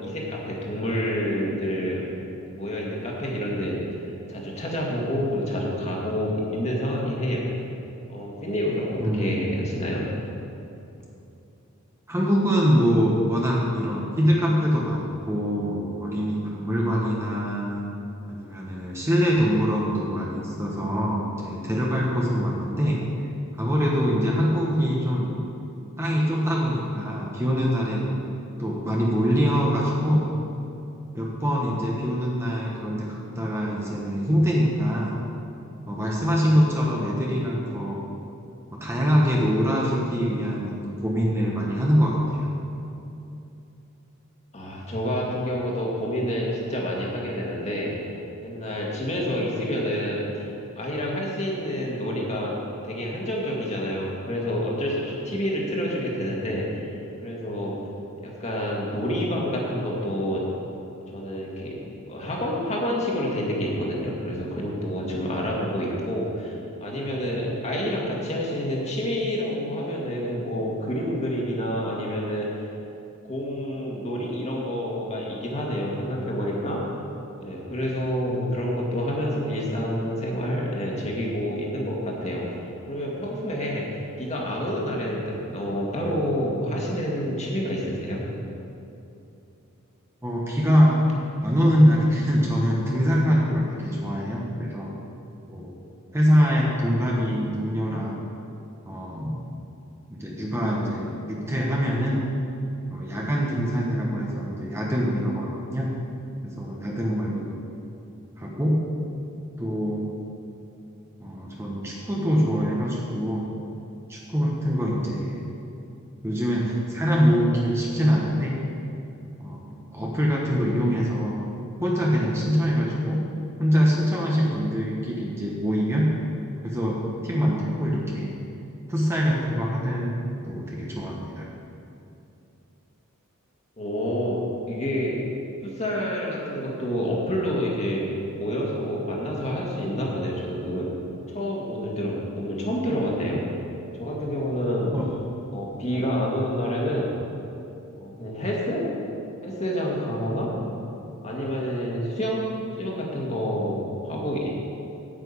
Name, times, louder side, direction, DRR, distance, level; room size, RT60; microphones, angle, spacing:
voice 1, 0.0-2.0 2.5-7.4 8.1-10.0 44.5-47.9 48.4-50.5 50.7-52.6 52.8-56.9 57.2-57.8 58.2-60.4 61.1-61.8 62.1-72.5 73.2-76.8 77.4-82.4 82.9-88.2 133.8-135.2 135.6-140.9 141.3-143.4 143.9-144.9 145.5-147.1 148.0-148.9 149.4-150.5 151.2-152.4 152.7-154.5, equal, 30° left, -3 dB, 2.0 m, -28 dB
voice 2, 9.0-9.5 12.1-17.9 18.2-23.0 23.5-25.4 26.0-28.1 28.6-30.2 31.1-35.1 35.9-38.0 38.7-42.5 90.2-90.9 91.4-94.9 95.5-95.8 96.1-98.2 98.8-99.4 100.1-102.2 102.9-105.9 106.4-107.6 108.4-108.8 109.6-110.1 111.2-113.5 114.1-115.4 116.2-118.6 119.4-121.4 121.8-123.2 123.6-126.1 126.6-128.3 128.9-130.2 130.4-131.5 144.9-145.1 150.6-150.7, equal, 10° right, -3 dB, 1.1 m, -24 dB
9.3 x 6.2 x 8.5 m, 2.8 s
head